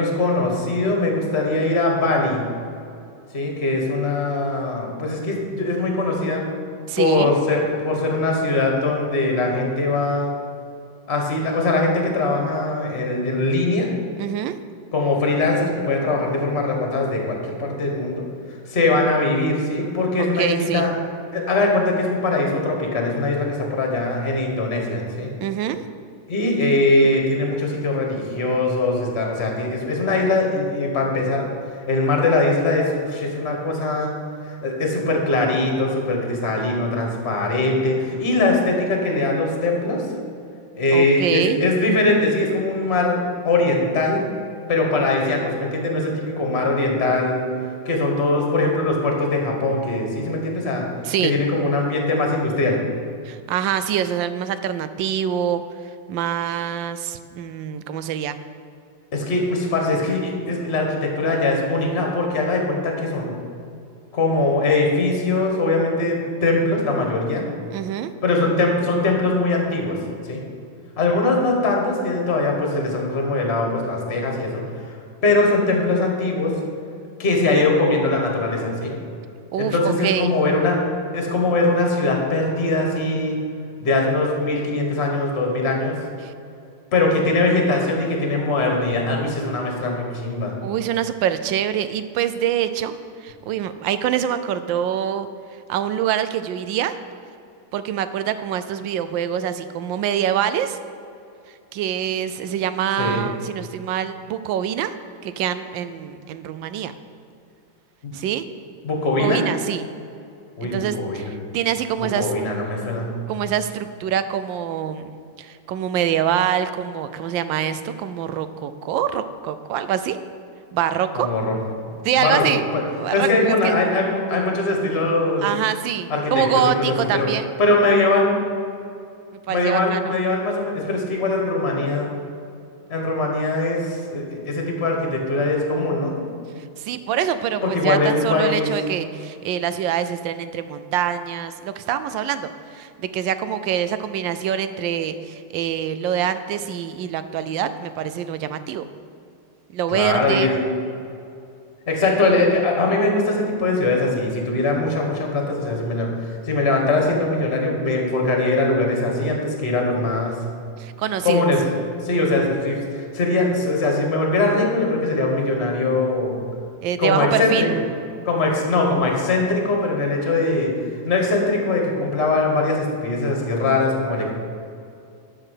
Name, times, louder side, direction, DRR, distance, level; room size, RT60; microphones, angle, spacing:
voice 1, 0.0-2.4 3.3-6.4 7.0-10.3 11.1-13.9 14.9-18.2 18.5-20.9 21.3-25.3 26.3-31.5 31.9-34.1 34.6-40.0 40.7-43.2 43.4-44.2 44.7-47.4 47.8-50.8 51.2-52.8 59.1-63.3 64.1-67.4 68.2-70.0 70.3-70.4 71.0-74.6 75.2-76.5 77.2-78.9 79.6-80.8 81.1-83.4 83.8-85.9 86.9-90.6 103.0-103.2 108.0-108.1 108.8-109.4 110.6-111.3 112.0-113.1 121.1-121.6 122.0-122.8 123.1-125.5 126.1-127.3 127.6-128.3 129.5-132.1 132.9-136.2 137.6-138.7 149.9-150.8 151.9-160.4 161.2-161.6 162.0-166.4 167.0-167.7 168.2-170.7 171.0-174.3, left 2 dB, 35° left, 1 dB, 1.6 m, -21 dB
voice 2, 6.9-7.3 14.2-14.6 20.3-20.9 25.4-25.8 40.9-41.6 51.0-51.3 53.3-55.6 56.1-58.4 67.7-68.1 79.5-80.3 86.2-86.3 90.6-95.3 95.7-97.0 97.7-100.8 101.7-104.9 105.2-106.9 108.1-108.5 109.2-109.9 110.6-112.3 113.3-115.1 115.4-120.2 120.7-121.3 122.0-122.6 123.0-123.3 123.6-123.7 125.4-127.5 129.5-130.2 136.6-148.9 149.7-150.5 160.8-161.4 166.8-167.7, right 10 dB, 80° right, 12 dB, 1.3 m, -25 dB
12.0 x 4.8 x 6.4 m, 2.5 s
omnidirectional pair, 2.1 m